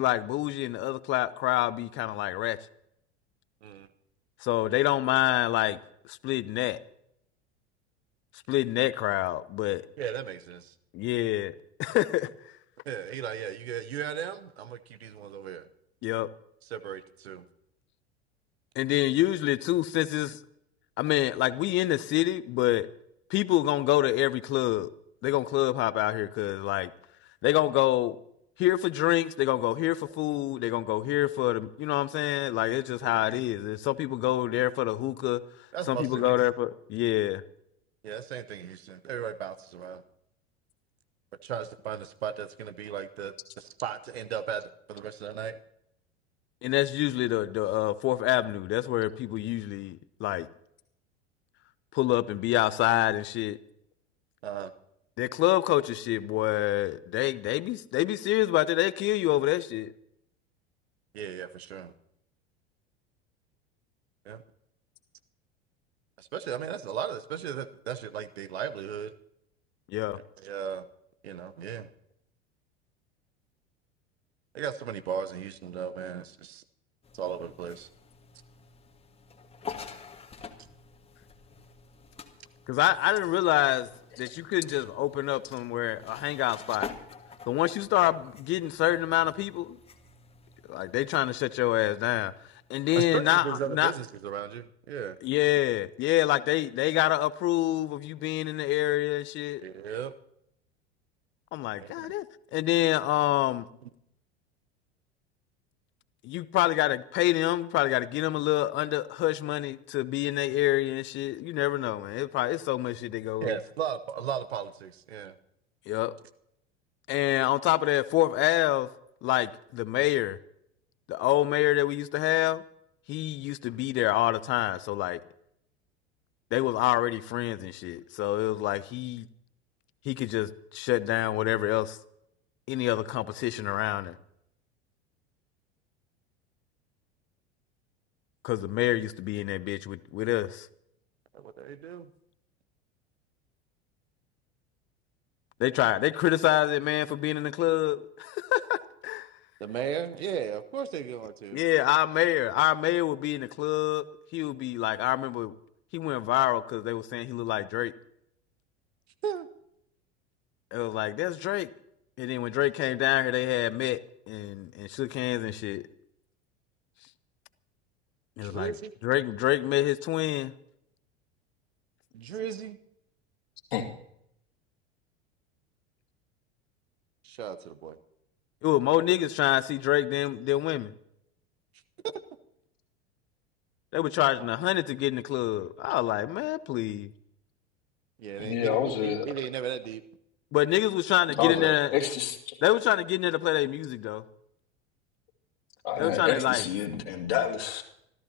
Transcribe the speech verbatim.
like bougie and the other crowd be kind of like ratchet. Mm. So they don't mind like splitting that, splitting that crowd. But yeah, that makes sense. Yeah. Yeah, he like, yeah, you got you got them. I'm gonna keep these ones over here. Yep. Separate the two. And then usually too, since it's, I mean, like we in the city, but people gonna go to every club. They gonna club hop out here because like they gonna go here for drinks. They gonna go here for food. They gonna go here for the, you know what I'm saying? Like it's just how it is. And some people go there for the hookah. That's some people go there for, yeah. Yeah, same thing in Houston. Everybody bounces around. Or tries to find a spot that's going to be like the, the spot to end up at for the rest of the night. And that's usually the the uh, Fourth Avenue. That's where people usually like pull up and be outside and shit. Uh, that club culture shit, boy. They they be they be serious about that. They kill you over that shit. Yeah, yeah, for sure. Yeah. Especially, I mean, that's a lot of, especially that that's your, like the livelihood. Yeah. Yeah. You know, yeah. They got so many bars in Houston, though, man. It's just, it's all over the place. Because I, I didn't realize that you couldn't just open up somewhere, a hangout spot. So once you start getting certain amount of people, like they trying to shut your ass down. And then not, not businesses around you. Yeah. Yeah. Yeah, like they, they got to approve of you being in the area and shit. Yep. I'm like, God, that. And then um, you probably got to pay them. You probably got to get them a little under hush money to be in their area and shit. You never know, man. It's probably it's so much shit they go. Yeah, it's a lot of, a lot of politics. Yeah. Yep. And on top of that, Fourth Ave, like the mayor, the old mayor that we used to have, he used to be there all the time. So like, they was already friends and shit. So it was like he. He could just shut down whatever else, any other competition around him. Cause the mayor used to be in that bitch with, with us. That's what they do. They try, they criticize that man for being in the club. The mayor? Yeah, of course they going to. Yeah, our mayor. Our mayor would be in the club. He would be like, I remember he went viral because they were saying he looked like Drake. It was like, that's Drake. And then when Drake came down here, they had met and, and shook hands and shit. It was Drizzy. Like Drake Drake met his twin. Drizzy. Shout out to the boy. It was more niggas trying to see Drake than, than women. They were charging a hundred to get in the club. I was like, man, please. Yeah, they ain't, yeah, never, it ain't never that deep. But niggas was trying to get in there. Ecstasy. They were trying to get in there to play their music though. They were trying to like in Dallas.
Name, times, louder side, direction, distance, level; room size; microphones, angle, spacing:
voice 1, 0.0-2.6 4.4-5.8 6.1-6.8 8.5-9.9 10.9-11.5 11.8-12.3 16.0-16.3 18.8-20.4 21.0-22.9 23.3-24.9 25.2-26.9 27.4-28.2 28.6-35.4 35.9-37.4 46.6-50.5 51.9-53.6 55.2-59.9 69.9-70.2 82.7-83.9 84.2-86.9 87.5-89.8 90.7-92.3 92.7-93.9 95.2-99.6 101.5-102.3 102.5-103.7 106.2-113.6 115.9-116.1 117.1-118.9 119.2-120.4 121.1-122.6 123.1-125.2 126.5-129.3 130.0-132.0 132.7-134.2 138.4-140.7 145.6-149.3 151.5-154.1 154.3-155.5 155.9-157.9 160.7-161.7 162.2-164.0 164.3-165.8 168.4-168.7 169.0-170.5 178.6-180.9 183.9-187.1 190.5-192.0 192.6-194.2 196.0-196.6, left 16 dB, 35° left, 0.7 m, -27 dB
voice 2, 10.0-10.7 12.8-15.7 16.7-17.4 33.0-33.2 35.7-36.4 38.0-40.0 41.4-45.6 54.4-54.7 61.1-61.9 64.2-64.4 66.2-69.1 70.4-70.9 71.2-71.9 74.5-76.6 77.1-77.9 92.9-95.2 99.6-100.1 101.8-102.1 113.4-115.3 141.3-142.1 149.6-151.6 159.2-159.5 168.4-168.9 172.1-172.8 177.2-178.0 184.4-184.5 188.2-190.0, right 8 dB, 65° right, 1.0 m, -36 dB
sound 1, 77.0-93.1, left 5 dB, 15° left, 1.6 m, -47 dB
voice 3, 188.4-189.3 191.4-192.6 195.8-197.8, left 10 dB, 60° left, 2.5 m, -28 dB
26.0 x 14.0 x 2.9 m
figure-of-eight pair, 80°, 33 cm